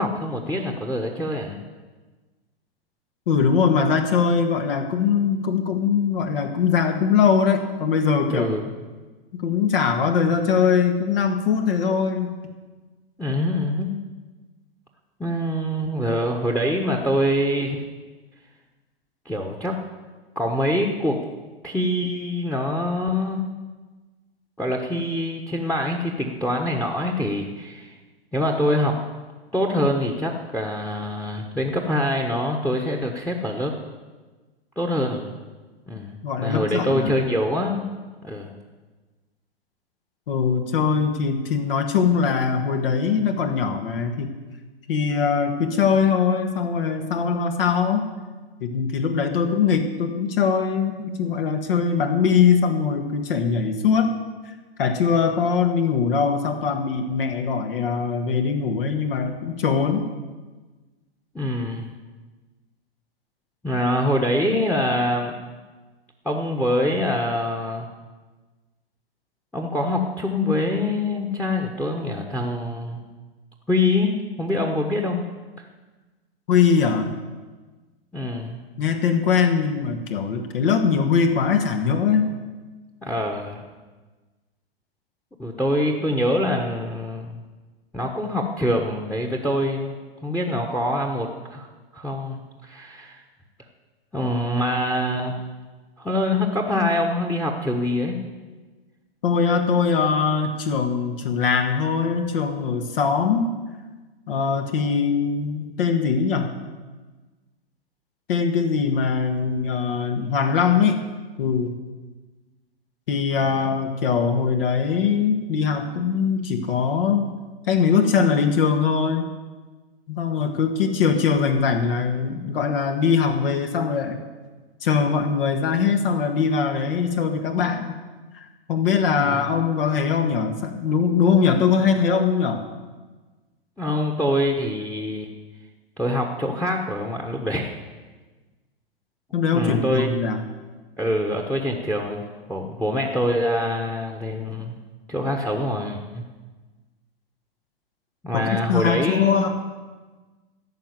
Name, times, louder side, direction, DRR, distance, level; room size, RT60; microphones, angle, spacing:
voice 1, 0.0-1.6 8.3-8.6 13.2-14.0 15.2-17.8 19.2-19.8 20.3-21.2 21.6-23.5 24.6-27.9 28.3-29.0 29.5-33.7 34.8-35.3 35.9-37.9 38.2-38.5 61.3-61.9 63.6-65.3 66.2-67.9 69.5-73.0 73.7-75.3 78.1-78.6 83.0-83.6 85.4-87.4 87.9-90.0 90.2-91.7 91.9-93.2 94.1-95.4 96.0-98.2 129.2-129.5 133.8-135.3 136.0-137.8 139.5-140.2 141.0-144.7 145.1-146.2 148.2-149.5, left 1 dB, 5° left, 3 dB, 1.2 m, -25 dB
voice 2, 3.3-8.5 9.3-12.3 36.2-37.1 40.3-44.3 44.9-48.1 48.6-54.1 54.8-60.1 76.5-77.1 78.8-82.3 99.2-103.5 104.3-106.5 108.3-111.0 111.4-111.8 113.1-117.3 117.7-119.3 120.1-124.2 124.8-128.0 128.7-132.6 139.3-140.4 148.3-149.6, left 6 dB, 65° left, 5 dB, 1.6 m, -21 dB
14.0 x 6.3 x 9.5 m, 1.3 s
hypercardioid pair, 110°, 31 cm